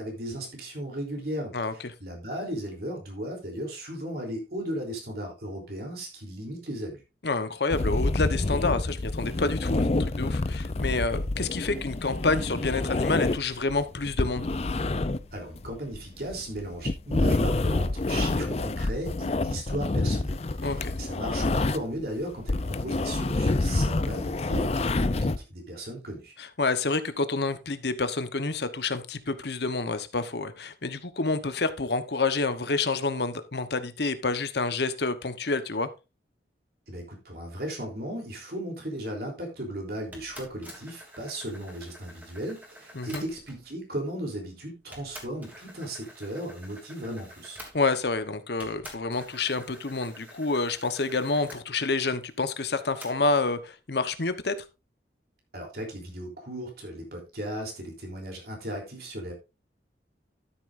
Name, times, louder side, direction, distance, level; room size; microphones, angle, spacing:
voice 1, 0.0-7.0 15.3-26.3 36.9-47.6 55.5-59.3, right 1 dB, 60° right, 3.4 m, -36 dB
voice 2, 7.2-14.5 20.6-20.9 26.4-35.9 42.9-43.2 47.7-54.6, left 3 dB, 70° left, 1.1 m, -28 dB
sound 1, 7.7-22.0 22.3-25.4, left 2 dB, 35° left, 0.5 m, -27 dB
sound 2, 40.1-43.7 44.4-44.5 44.9-48.2 48.6-51.6 53.0-53.5, equal, 10° right, 2.9 m, -48 dB
13.0 x 8.4 x 2.6 m
head